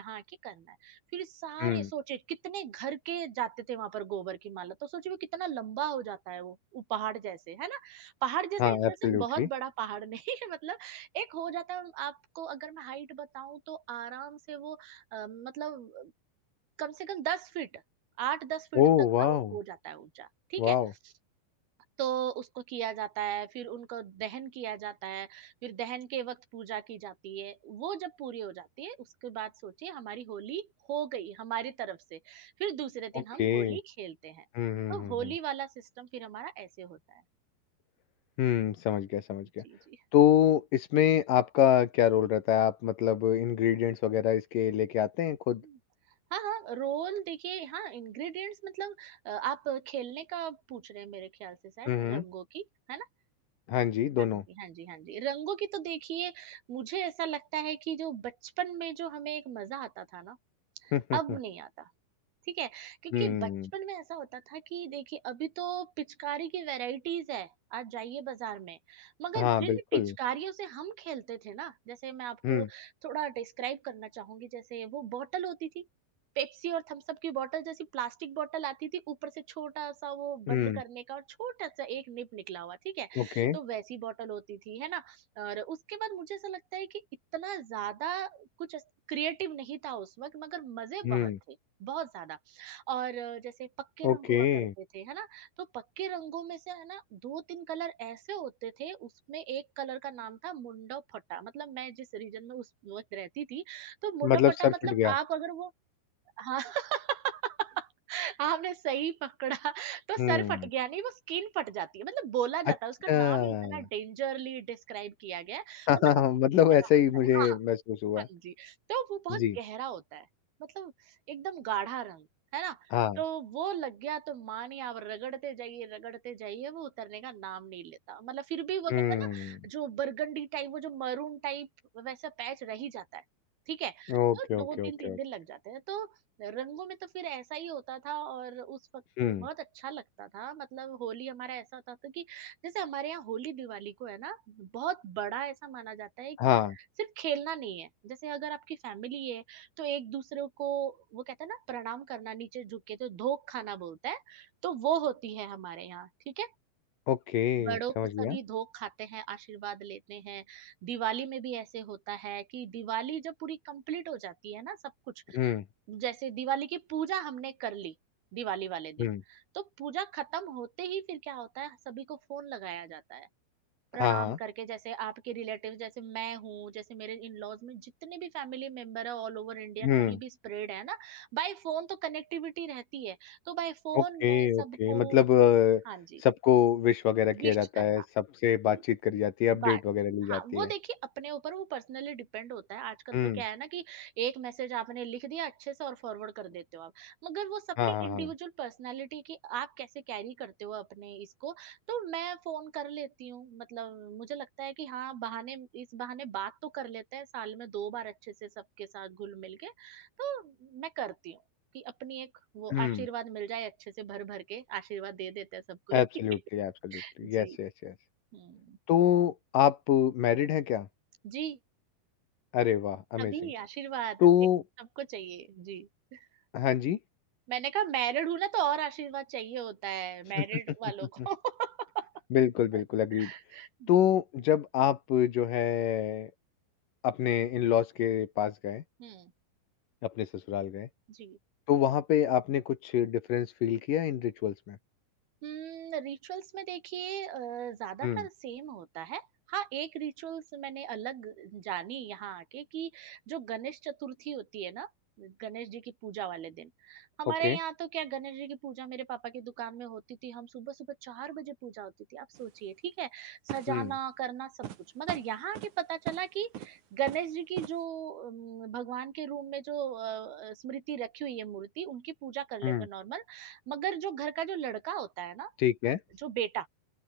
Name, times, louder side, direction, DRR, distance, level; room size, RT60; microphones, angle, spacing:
voice 1, 0.0-16.1 16.8-17.8 18.2-18.8 19.2-20.8 22.0-34.5 34.9-37.2 39.6-40.0 45.6-45.8 46.3-53.1 54.2-60.4 60.8-61.9 62.5-75.9 76.4-87.0 87.3-105.7 106.4-116.2 117.3-117.6 118.2-120.3 120.6-122.3 122.5-131.7 132.0-133.2 133.7-138.8 139.2-146.4 147.0-156.5 157.6-164.8 165.3-165.5 165.9-167.9 168.3-173.3 173.9-185.2 185.9-186.2 187.3-188.1 188.7-188.8 189.5-189.8 190.2-211.4 211.7-216.0 216.9-217.6 218.3-218.8 221.2-221.6 223.2-224.3 224.8-226.3 227.5-232.1 232.7-232.8 233.1-233.9 239.0-239.3 241.1-241.4 245.4-254.9 255.2-264.7 265.0-275.5 276.2-276.7, right 10 dB, 80° right, 4.3 m, -37 dB
voice 2, 1.6-1.9 8.6-9.5 18.8-19.5 20.6-20.9 33.1-33.8 34.5-35.1 38.4-39.6 40.1-45.6 51.9-52.2 53.7-54.4 60.9-61.2 63.1-63.7 69.4-70.1 72.4-72.7 80.5-80.8 83.2-83.6 91.0-91.4 94.0-94.7 104.2-105.1 110.2-110.5 113.1-113.8 115.9-118.3 119.3-119.6 122.9-123.2 128.9-129.5 134.1-135.2 139.2-139.5 146.4-146.7 157.1-158.4 165.3-165.6 169.0-169.2 174.0-174.4 179.8-180.2 184.0-185.8 186.2-190.7 193.1-193.4 197.8-198.3 212.7-213.0 215.9-217.9 218.9-220.9 222.5-223.3 224.2-224.6 226.5-227.0 230.4-230.5 232.3-233.3 233.9-236.3 237.0-238.8 240.0-240.9 241.7-244.8 248.0-248.2 257.4-257.6 263.7-263.9 272.6-272.9 275.6-276.0, left 11 dB, 65° left, 3.1 m, -26 dB
sound 1, 262.3-262.5 263.5-263.9 264.6-264.8 265.1-265.7 266.1-266.2 266.5-266.8 267.1-267.3 267.6-267.7, right 11 dB, 60° right, 2.7 m, -39 dB
open air
omnidirectional pair, 4.3 m